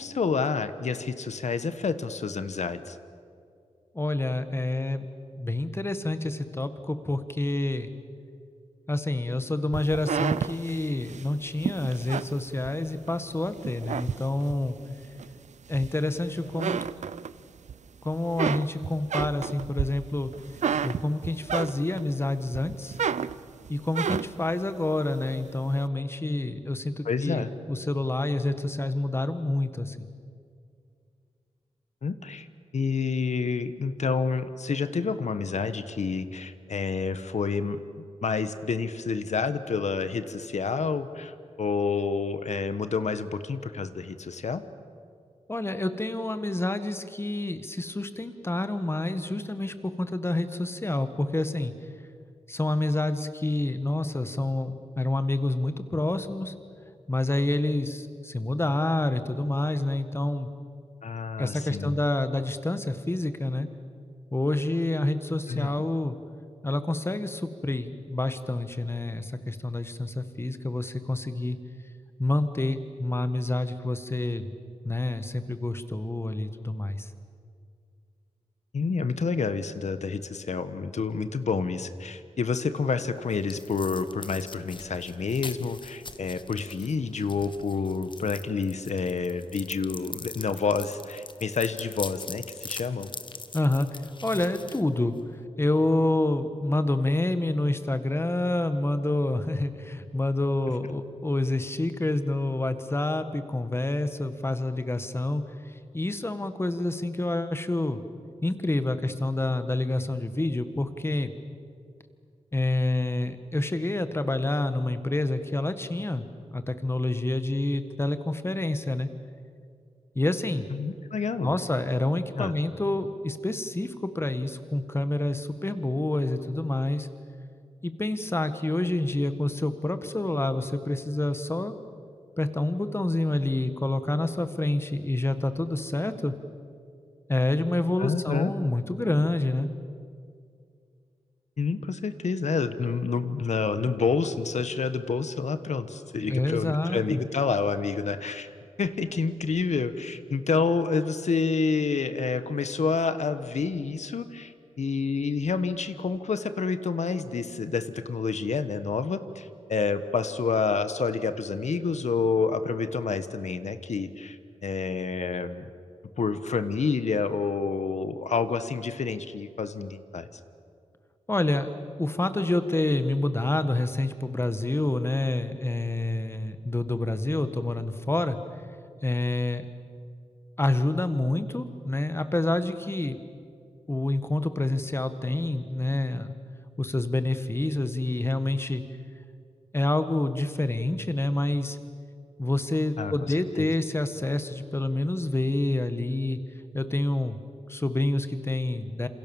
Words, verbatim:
O celular e as redes sociais afetam suas amizades? Olha, é bem interessante esse tópico porque, assim, eu sou de uma geração que não tinha as redes sociais e passou a ter, né? Então, é interessante como, como a gente compara, assim, por exemplo, o como que a gente fazia amizades antes e como que a gente faz agora, né? Então, realmente, eu sinto Pois é. que o celular e as redes sociais mudaram muito, assim. Hum. E então, você já teve alguma amizade que, eh, foi mais beneficializada pela rede social ou, eh, mudou mais um pouquinho por causa da rede social? Olha, eu tenho amizades que se sustentaram mais justamente por conta da rede social, porque assim, são amizades que, nossa, são eram amigos muito próximos, mas aí eles se mudaram e tudo mais, né? Então, Ah, essa questão sim. da, da distância física, né? Hoje a rede Uhum. social ela consegue suprir bastante, né? Essa questão da distância física, você conseguir manter uma amizade que você, né, sempre gostou ali e tudo mais. Sim, é muito legal isso da da rede social, muito muito bom isso. E você conversa com eles por por mais por mensagem mesmo, eh, por vídeo ou por por aqueles, eh, vídeo não, voz mensagem de voz, né, que se chamam? Aham. Olha, é tudo. Eu mando meme no Instagram, mando mando o os stickers no WhatsApp, converso, faço a ligação. E isso é uma coisa, assim, que eu acho incrível, a questão da da ligação de vídeo, porque, eh, eu cheguei a trabalhar numa empresa que ela tinha a tecnologia de teleconferência, né. E assim, Uhum, que legal. nossa, era um Hã. equipamento específico para isso, com câmeras super boas e tudo mais. E pensar que hoje em dia, com o seu próprio celular, você precisa só apertar um botãozinho ali, colocar na sua frente e já está tudo certo, é de uma evolução Aham. muito grande, né? Sim, com certeza. É, no no na no bolso, só tirar do bolso lá, pronto, você liga para o para Exato. amigo, tá lá o amigo, né. Que incrível. Então, eh, você, eh, começou a a ver isso e realmente como que você aproveitou mais desse dessa tecnologia, né, nova? Eh, passou a só ligar para os amigos ou aproveitou mais também, né, que, eh, por família ou algo assim diferente que quase ninguém faz? Olha, o fato de eu ter me mudado recente para o Brasil, né, eh, do do Brasil, eu tô morando fora, eh, ajuda muito, né, apesar de que o encontro presencial tem, né, os seus benefícios e realmente é algo diferente, né, mas você Ah, com poder ter certeza. esse acesso de pelo menos ver ali, eu tenho sobrinhos que têm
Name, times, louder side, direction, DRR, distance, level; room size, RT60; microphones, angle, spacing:
voice 1, 0.0-3.0 27.0-27.5 32.0-32.5 32.7-37.8 38.2-44.6 61.0-62.0 65.5-65.7 78.7-93.1 120.7-121.5 122.4-122.5 138.0-138.5 141.6-148.5 148.8-165.6 166.2-170.3 193.0-193.7, left 5 dB, 75° left, 12 dB, 1.4 m, -28 dB
voice 2, 3.9-5.0 5.4-7.9 8.9-14.8 15.7-16.8 18.0-20.3 20.8-23.0 23.7-30.1 45.5-51.7 52.5-56.5 57.1-60.5 61.4-63.7 64.3-66.2 66.6-71.6 72.2-74.5 74.8-77.1 93.5-93.9 94.2-95.2 95.6-105.4 105.9-108.0 108.4-111.3 112.5-116.3 116.5-119.1 120.1-120.6 121.4-127.1 127.8-131.7 132.4-136.3 137.3-139.7 146.3-147.2 171.3-171.7 172.0-178.4 179.0-179.6 180.6-183.2 183.9-186.4 186.8-188.8 189.7-191.8 192.4-196.4 196.7-197.4 197.7-199.1, left 2 dB, 20° left, 10 dB, 1.6 m, -28 dB
sound 1, 9.7-13.1 13.6-14.7 15.2-16.2 16.5-17.7 18.1-22.1 22.5-24.5, right 7 dB, 80° right, 0.6 m, -31 dB
sound 2, 82.8-95.4, left 4 dB, 40° left, 1.3 m, -43 dB
28.0 x 27.5 x 7.3 m, 2.3 s
wide cardioid pair, 115°, 12 cm